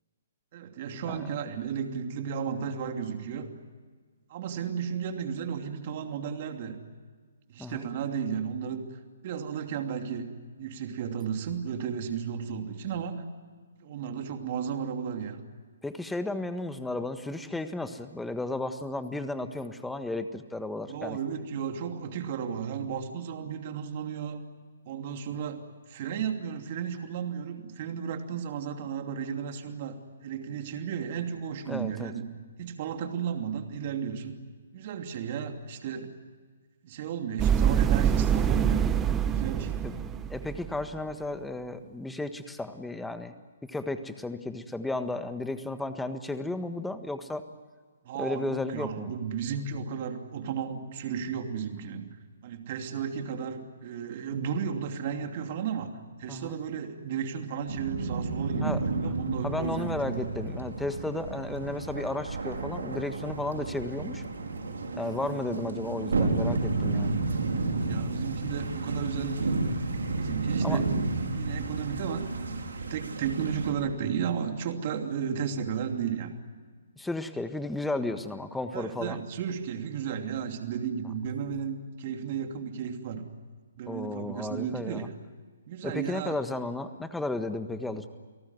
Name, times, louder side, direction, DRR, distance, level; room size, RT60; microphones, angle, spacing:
voice 1, 0.5-3.6 4.3-6.8 7.5-13.2 13.8-15.4 20.9-24.5 24.9-32.3 32.6-34.4 34.7-36.2 36.8-38.9 39.3-39.9 48.0-52.2 52.4-60.3 67.7-69.7 70.2-76.3 78.7-83.3 83.8-85.1 85.7-86.4, right 7 dB, 45° right, 5 dB, 2.8 m, -34 dB
voice 2, 15.8-21.2 31.7-32.1 39.8-39.9 40.3-43.3 43.6-47.5 48.2-49.1 56.3-56.6 58.6-58.8 59.4-64.2 64.9-67.2 70.6-70.8 77.0-79.2 83.9-85.1 85.8-88.1, left 2 dB, 5° left, 9 dB, 1.5 m, -34 dB
sound 1, 37.4-40.8, right 8 dB, 15° right, 1.2 m, -25 dB
sound 2, 57.7-73.7, right 3 dB, 80° right, 4.8 m, -31 dB
30.0 x 18.5 x 9.5 m, 1.6 s
hypercardioid pair, 140°, 0 cm